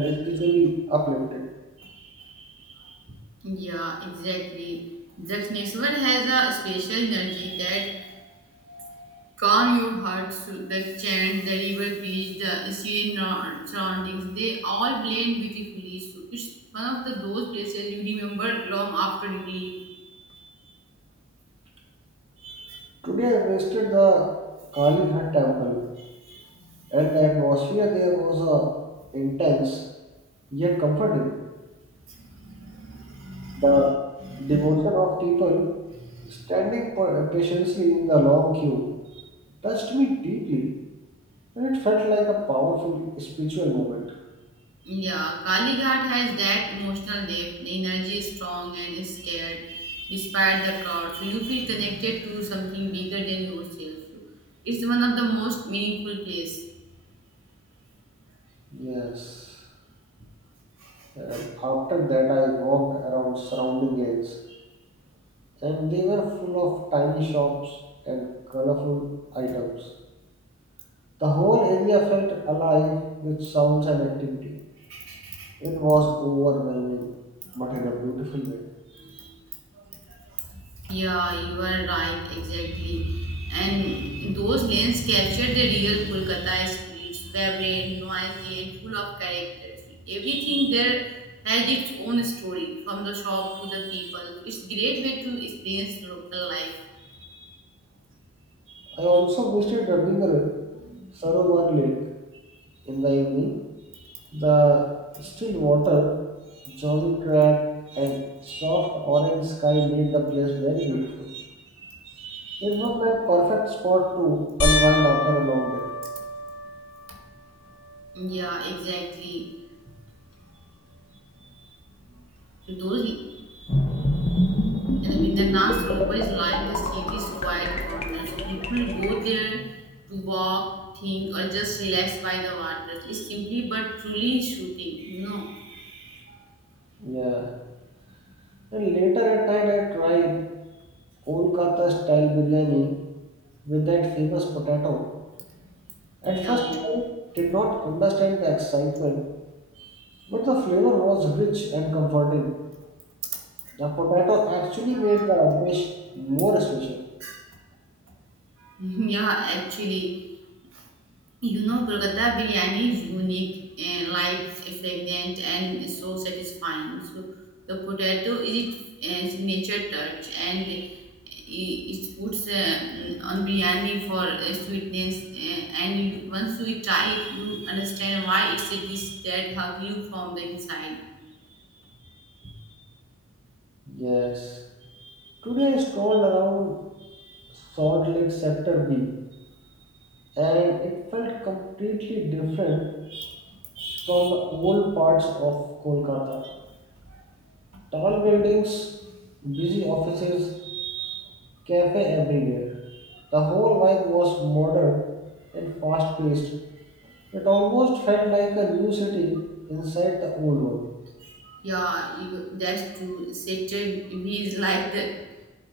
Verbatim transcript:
Usually uplifted. Yeah, exactly. Jakshneshwar has a special energy that calm your heart. So the chant, the river beach, the serene ra- surroundings, they all blend beautifully. So it's one of the those places you remember long after you leave. Today I visited the Kalighat temple and the atmosphere there was uh, intense yet comforting. The devotion of people standing pa- patiently in the long queue touched me deeply and it felt like a powerful spiritual moment. Yeah, Kalighat has that emotional depth. The energy is strong and scared despite the crowd. So you feel connected to something bigger than yourself. It's one of the most meaningful places. Yes. And after that, I walked around surrounding lanes, and they were full of tiny shops and colorful items. The whole area felt alive with sounds and activity. It was overwhelming, but in a beautiful way. Yeah, you are right, exactly. And those lanes captured the real Kolkata streets, vibrant, noisy, and full of characters. Everything there has its own story, from the shop to the people. It's great way to experience local life. I also visited Rabindra Sarovar Lake in the evening. The still water, jolly crab, and soft orange sky made the place very beautiful. It was a perfect spot to unwind after a long day. Yeah, exactly. Those And Vidyanas Rover is like the city's quiet corner. So people go there to walk, think, or just relax by the water. It's simply but truly shooting, you know. Yeah. And later at night, I tried Kolkata style biryani with that famous potato. At first, Yeah. I did not understand the excitement, but the flavor was rich and comforting. The potato actually made the dish more special. Yeah, actually, you know, Kolkata biryani is unique and light, fragrant, and so satisfying. So the potato is its uh, signature touch, and i- it puts uh, on biryani for uh, sweetness. Uh, and you, once you try it, you understand why it's a dish that hug you from the inside. Yes. Today I strolled around Salt Lake Sector B and it felt completely different from the old parts of Kolkata. Tall buildings, busy offices, cafe everywhere. The whole vibe was modern and fast paced. It almost felt like a new city inside the old one. Yeah, you, that's true. Sector B is like the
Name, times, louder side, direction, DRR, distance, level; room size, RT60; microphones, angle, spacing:
voice 1, 0.0-1.5 23.0-24.3 24.7-25.8 26.9-28.7 29.1-29.8 30.5-31.3 33.6-34.0 34.4-35.7 36.5-38.9 39.6-40.7 41.6-44.1 58.7-59.6 61.2-64.4 65.6-67.8 68.1-69.9 71.2-74.6 75.6-77.1 77.6-78.6 99.0-100.5 101.2-102.0 102.9-103.6 104.3-106.2 106.7-107.7 108.0-111.3 112.6-115.9 137.0-137.5 138.7-140.4 141.3-143.0 143.7-145.1 146.2-147.0 147.3-149.2 150.3-152.5 153.8-155.9 156.1-157.0 183.9-184.6 185.4-186.8 187.7-189.1 190.4-192.9 194.1-196.4 197.9-198.9 199.4-200.5 201.7-202.7 203.3-205.0 205.5-206.5 207.3-209.4 209.7-210.8, right 1 dB, 30° right, -1 dB, 0.8 m, -23 dB
voice 2, 1.8-3.0 3.4-4.8 5.2-8.3 8.6-16.5 16.7-20.5 22.4-22.9 24.7-24.9 26.2-26.8 32.2-33.8 34.2-34.7 36.1-36.4 44.8-54.0 54.6-56.6 60.8-61.5 63.5-63.6 74.9-75.5 77.4-77.5 78.9-79.3 79.8-80.2 80.5-89.8 90.1-91.1 91.4-96.7 97.0-97.5 98.7-99.2 100.8-101.1 103.9-104.2 105.2-105.3 106.5-106.9 107.9-108.2 108.5-108.9 109.7-109.8 110.8-110.9 111.3-111.5 111.8-112.8 117.1-117.2 118.1-119.5 122.7-124.6 125.0-130.7 130.9-136.4 146.2-146.9 147.4-147.5 149.8-150.3 155.0-155.3 157.2-157.4 158.6-160.1 160.7-160.8 161.4-167.3 167.7-171.0 171.3-181.0 182.0-182.3 182.6-182.9 184.9-185.7 187.0-187.8 193.1-193.4 193.7-194.3 194.6-194.7 196.4-196.5 197.1-197.2 199.5-199.8 200.6-201.3 203.0-203.2 205.6-205.7 211.2-215.1, right 2 dB, 75° right, 1 dB, 1.3 m, -28 dB
sound 1, 114.6-117.2 117.8-118.4 118.7-118.8 122.0-122.1, left 3 dB, 90° left, 1.1 m, -27 dB
sound 2, 123.7-129.3, left 1 dB, 30° left, 0.6 m, -26 dB
10.5 x 4.1 x 3.9 m, 1.1 s
head